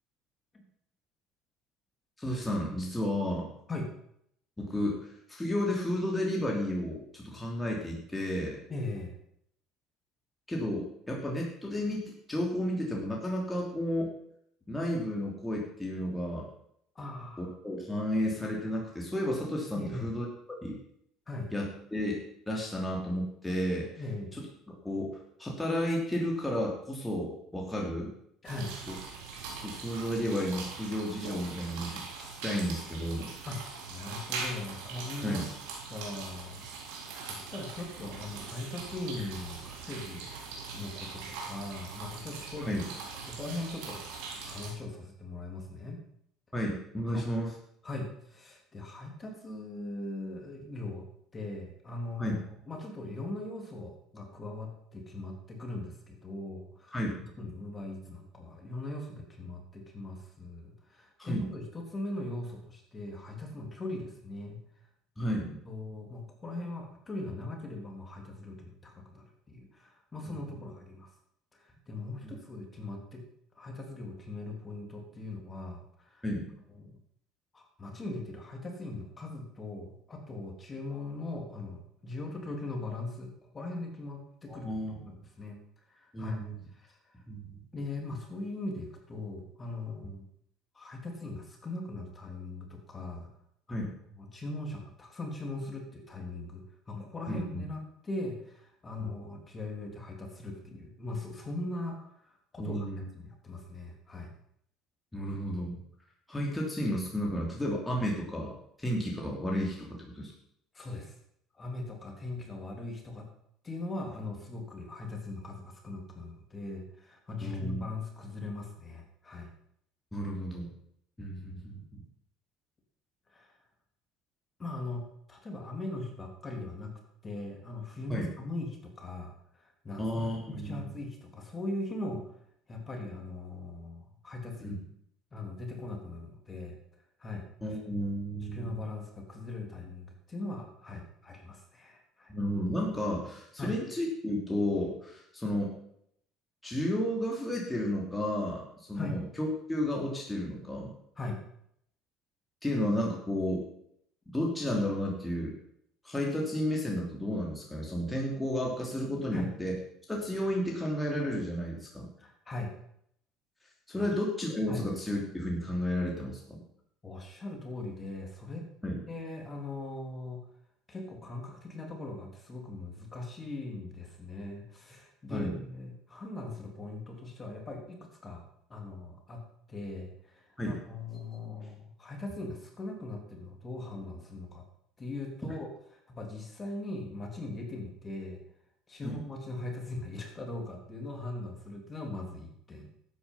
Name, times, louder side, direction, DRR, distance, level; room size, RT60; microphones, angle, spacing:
voice 1, 2.2-3.5 4.6-8.6 10.5-14.1 14.7-16.5 17.4-20.8 21.5-22.2 22.5-23.9 24.8-28.1 28.9-29.0 29.6-33.3 35.2-35.5 42.6-42.8 46.5-47.5 52.2-52.4 56.9-57.2 61.2-61.5 65.2-65.6 72.2-72.3 76.2-76.5 84.5-85.0 86.1-86.5 87.3-87.6 93.7-93.9 97.3-97.6 102.6-103.0 105.1-105.8 106.3-110.3 117.4-117.8 120.1-120.7 121.2-122.0 128.1-128.3 130.0-130.9 134.6-134.8 137.6-138.8 142.3-145.7 146.6-150.9 152.6-153.6 154.3-155.6 156.0-159.8 160.1-162.1 163.9-166.6 168.8-169.0 175.3-175.6 180.6-180.8 189.0-189.2, equal, 10° left, -2 dB, 3.1 m, -32 dB
voice 2, 8.7-9.2 16.9-17.5 19.7-20.1 21.3-21.5 24.0-24.3 28.4-28.7 33.4-35.5 35.9-40.3 40.7-42.8 43.2-46.0 47.1-47.2 47.8-51.0 51.3-52.4 52.7-57.0 57.4-64.6 65.6-71.1 71.5-73.2 73.6-76.2 76.7-77.0 77.5-84.7 85.0-85.6 85.9-86.4 86.7-87.1 87.7-90.2 90.7-93.3 93.7-93.9 94.1-102.9 103.1-104.3 110.7-111.2 111.5-113.3 113.6-119.5 123.3-123.6 124.6-132.4 132.7-134.8 135.3-136.8 137.2-137.4 138.3-142.3 143.6-143.8 148.9-149.2 151.2-151.4 159.3-159.5 162.2-162.7 163.9-164.1 164.7-164.8 167.0-168.7 169.1-170.4 170.9-178.4 178.7-184.6 185.0-185.7 186.1-188.4 188.9-192.9, left 2 dB, 25° left, 2 dB, 3.4 m, -40 dB
sound 1, 28.4-44.7, right 4 dB, 80° right, 3.5 m, -42 dB
12.0 x 9.5 x 5.7 m, 0.71 s
supercardioid pair, 90°, 0 cm